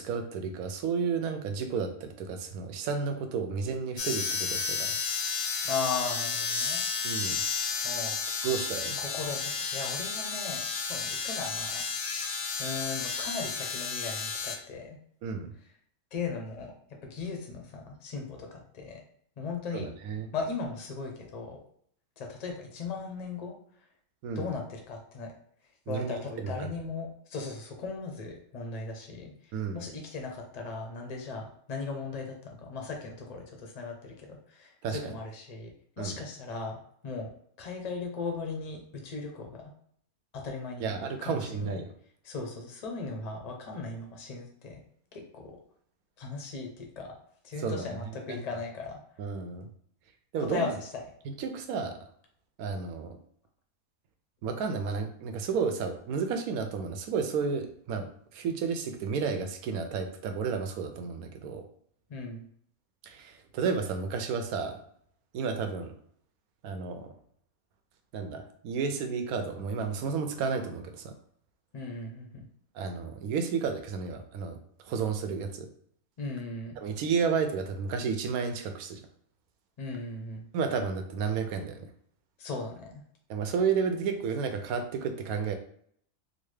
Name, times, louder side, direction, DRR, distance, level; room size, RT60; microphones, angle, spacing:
voice 1, 0.0-5.0 7.0-7.4 8.4-9.0 15.2-15.5 19.7-20.3 24.2-24.5 25.9-26.7 29.5-29.8 34.8-35.1 36.0-36.2 40.8-41.9 47.6-48.6 49.2-49.7 50.3-50.7 51.2-52.0 52.6-53.2 54.4-61.7 63.0-64.7 65.3-65.9 66.6-67.1 68.1-71.1 72.7-74.6 74.8-75.7 76.8-79.0 80.5-81.9 83.3-85.6, right 5 dB, 90° right, 6 dB, 1.1 m, -32 dB
sound 1, 4.0-14.6, left 5 dB, 70° left, 0.9 m, -32 dB
voice 2, 5.6-6.8 7.8-8.2 9.0-11.8 12.6-15.0 16.1-16.7 17.1-19.0 19.4-19.9 20.3-21.6 22.2-23.5 24.4-25.3 25.9-29.3 29.7-37.3 37.6-39.6 40.3-40.9 41.2-41.7 42.2-44.8 45.1-45.5 46.2-47.1 47.4-49.0 50.4-50.9 62.1-62.4 71.7-72.5 76.2-76.8 79.8-80.4 82.4-82.9, left 4 dB, 40° left, 2 dB, 0.6 m, -37 dB
3.9 x 2.2 x 3.2 m, 0.63 s
omnidirectional pair, 1.5 m